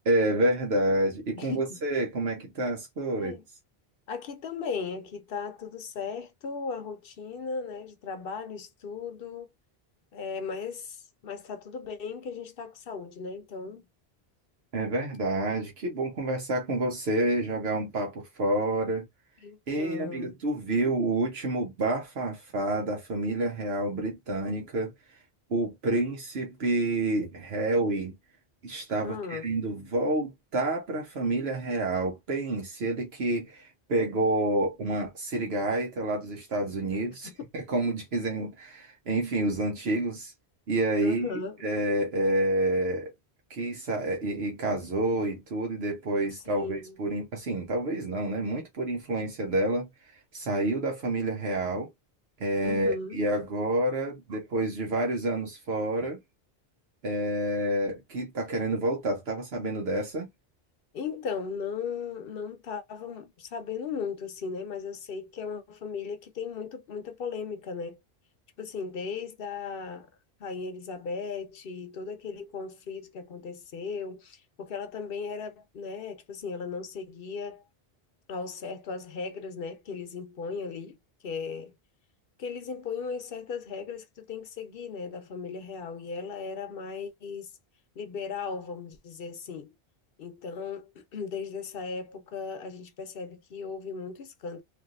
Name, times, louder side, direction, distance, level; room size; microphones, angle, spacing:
voice 1, 0.0-3.4 14.7-19.0 19.7-24.9 25.5-28.1 28.6-40.3 40.7-41.3 41.6-43.1 43.5-49.9 50.3-51.9 52.4-56.2 57.0-60.3, right 1 dB, 75° right, 1.2 m, -28 dB
voice 2, 1.3-1.8 3.2-3.4 4.1-9.5 10.1-13.9 19.4-20.4 29.0-29.5 37.2-37.3 41.0-41.6 46.3-47.0 52.6-53.2 60.9-68.0 68.6-70.1 70.4-77.6 78.3-81.0 81.2-81.7 82.4-87.5 88.0-89.7 90.2-94.6, left 5 dB, 65° left, 0.9 m, -37 dB
3.4 x 2.6 x 2.4 m
omnidirectional pair, 1.1 m